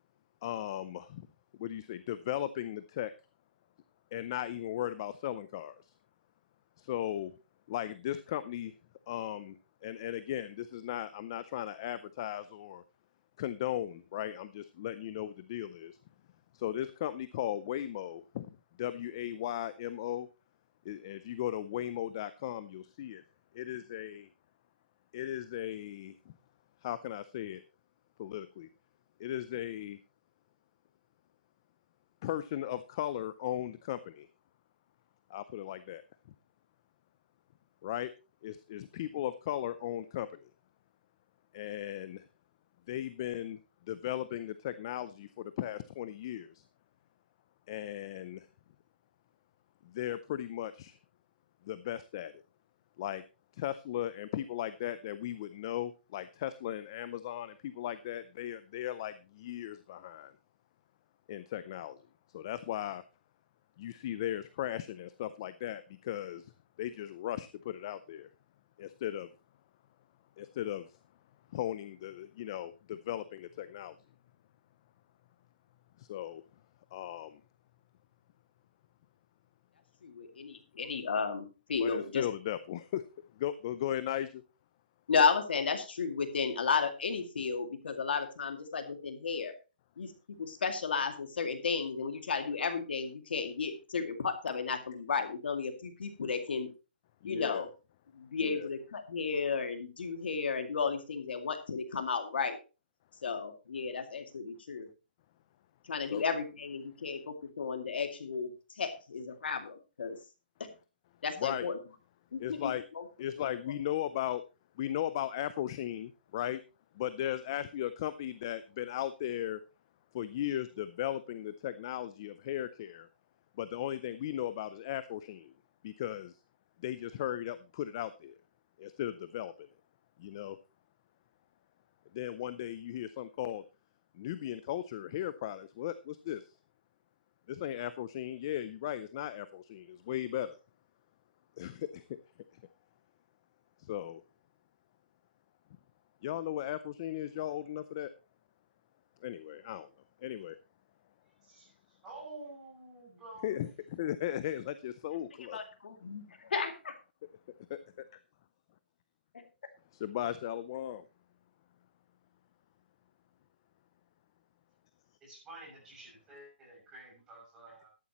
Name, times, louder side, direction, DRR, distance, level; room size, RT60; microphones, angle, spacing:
voice 1, 0.4-1.3 1.6-3.1 4.1-5.9 6.8-7.3 7.7-8.7 9.1-9.6 9.8-12.8 13.4-16.0 16.5-18.5 18.8-20.3 20.8-23.2 23.5-24.3 25.1-26.3 26.8-27.6 28.2-28.7 29.2-30.0 32.2-34.3 35.3-36.0 37.8-38.1 38.4-40.5 41.5-42.2 42.9-43.6 43.9-46.6 47.7-48.5 49.8-51.0 51.6-52.3 53.0-53.2 53.5-60.3 61.3-62.0 62.3-63.0 63.8-66.5 66.8-68.3 68.8-69.3 70.4-70.9 71.5-74.0 76.0-76.4 76.9-77.4 81.8-83.0 83.4-84.4 97.2-97.6 98.4-98.7 106.1-106.2 111.4-111.7 112.4-112.8 113.2-114.4 114.8-116.6 116.9-119.6 120.1-123.1 123.6-125.5 125.8-126.4 126.8-128.3 128.8-129.5 130.2-130.6 132.1-133.6 134.1-136.5 137.5-140.6 141.6-142.0 143.8-144.2 146.2-148.1 149.2-149.9 150.2-150.6 153.4-155.6 157.7-157.8 159.9-161.0, left 12 dB, 25° left, 14 dB, 0.5 m, -37 dB
voice 2, 80.0-82.3 85.1-89.5 90.0-96.7 97.2-97.7 98.1-102.6 103.2-104.9 105.9-110.2 111.2-111.8 112.3-113.0 113.4-113.5 155.5-157.0, left 5 dB, 70° left, 7 dB, 2.3 m, -33 dB
voice 3, 151.4-151.7 152.0-153.6 165.2-167.9, right 2 dB, 10° right, -5 dB, 6.7 m, -49 dB
13.0 x 11.5 x 3.0 m, 0.31 s
hypercardioid pair, 175°, 6 cm